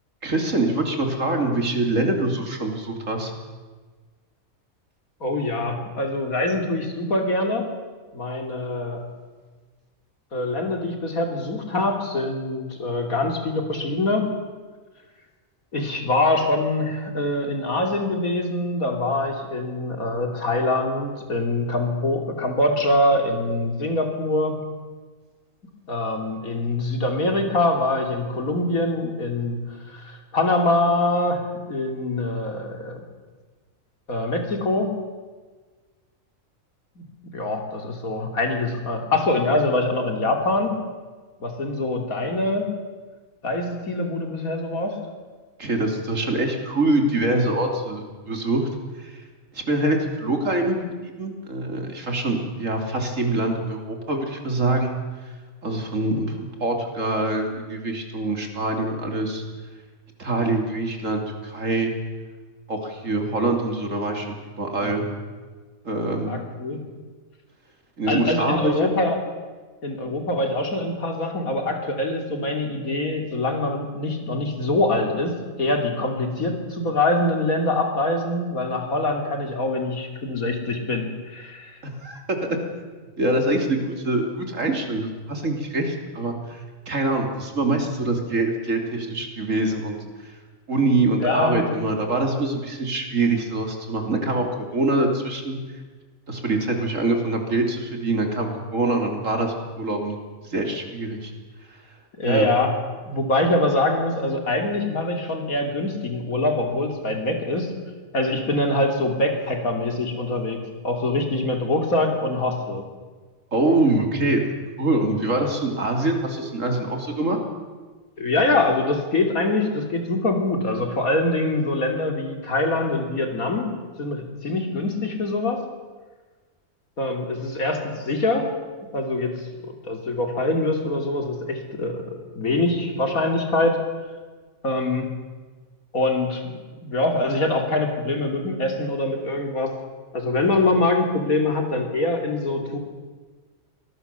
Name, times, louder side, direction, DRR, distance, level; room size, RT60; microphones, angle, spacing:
voice 1, 0.2-3.3 45.6-48.7 49.0-49.2 49.5-54.9 55.6-59.4 60.2-61.9 62.7-65.0 65.9-66.5 66.7-66.8 68.0-69.0 81.8-82.6 83.2-90.0 90.2-90.3 90.7-95.6 96.3-100.2 100.4-101.3 102.2-102.6 113.5-114.4 114.8-117.4, right 2 dB, 65° right, 3 dB, 3.5 m, -24 dB
voice 2, 5.2-7.7 8.1-9.0 10.3-14.3 15.7-24.6 25.9-33.0 34.1-35.0 37.0-37.1 37.3-40.8 41.4-42.7 43.4-45.0 64.8-65.0 66.3-66.8 68.1-69.2 69.8-81.7 91.2-91.6 102.2-102.7 103.1-107.7 108.1-112.8 118.2-125.6 127.0-128.5 128.9-129.4 129.9-133.8 134.6-135.1 135.9-136.5 136.8-139.7 140.1-142.8, left 2 dB, 90° left, 3 dB, 3.4 m, -24 dB
24.5 x 19.0 x 7.0 m, 1.4 s
omnidirectional pair, 1.4 m